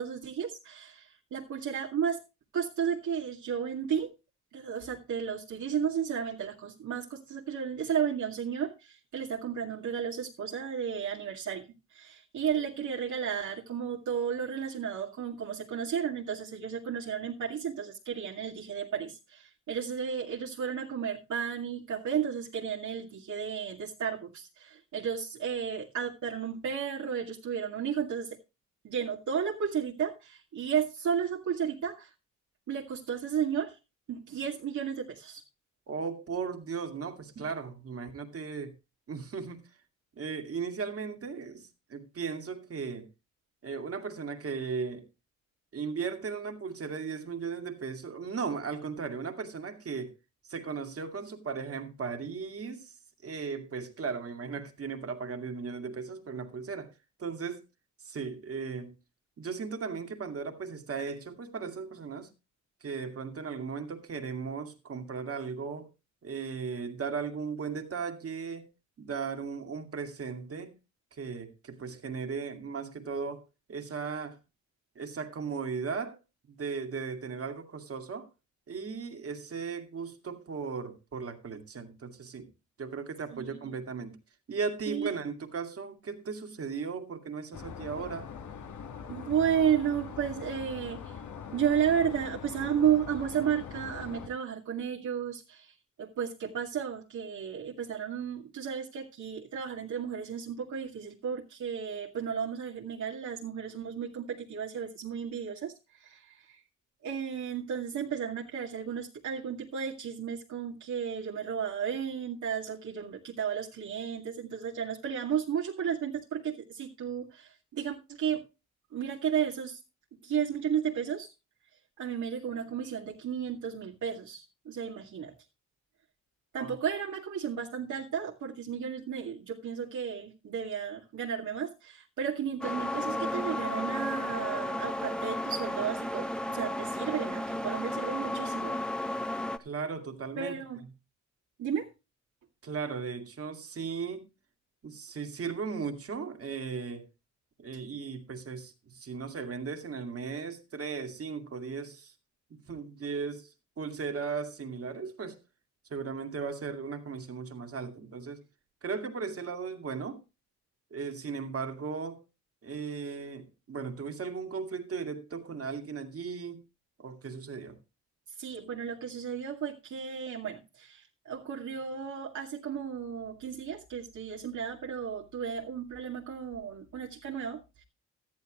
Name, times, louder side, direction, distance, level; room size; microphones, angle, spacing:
voice 1, 0.0-2.2 2.5-4.1 4.5-11.7 11.9-28.4 28.8-32.1 32.7-33.7 34.1-35.4 83.3-83.8 84.9-85.1 89.1-91.1 91.5-95.7 96.0-105.7 106.0-106.6 107.0-118.4 118.9-119.8 120.2-121.3 122.0-125.3 126.5-138.8 140.4-140.8 141.6-141.9 168.4-177.8, right 8 dB, 80° right, 2.2 m, -33 dB
voice 2, 35.9-38.7 39.1-39.6 40.2-43.1 43.6-45.1 45.7-50.1 50.5-52.9 53.2-56.9 57.2-57.6 58.0-58.9 59.4-62.3 62.8-65.9 66.2-68.7 69.0-70.8 71.1-73.4 73.7-74.4 75.0-76.2 76.6-78.3 78.7-82.5 82.8-84.2 84.5-88.3 126.6-126.7 139.6-140.5 142.6-144.3 144.8-147.1 147.6-152.1 152.7-155.4 155.9-158.4 158.8-160.2 160.9-162.2 162.6-166.6 167.0-167.8, right 5 dB, 50° right, 2.2 m, -37 dB
sound 1, 87.5-94.3, left 7 dB, 75° left, 1.8 m, -42 dB
sound 2, 132.6-139.6, left 1 dB, 5° left, 0.9 m, -33 dB
13.5 x 11.0 x 3.1 m
cardioid pair, 115°, 30 cm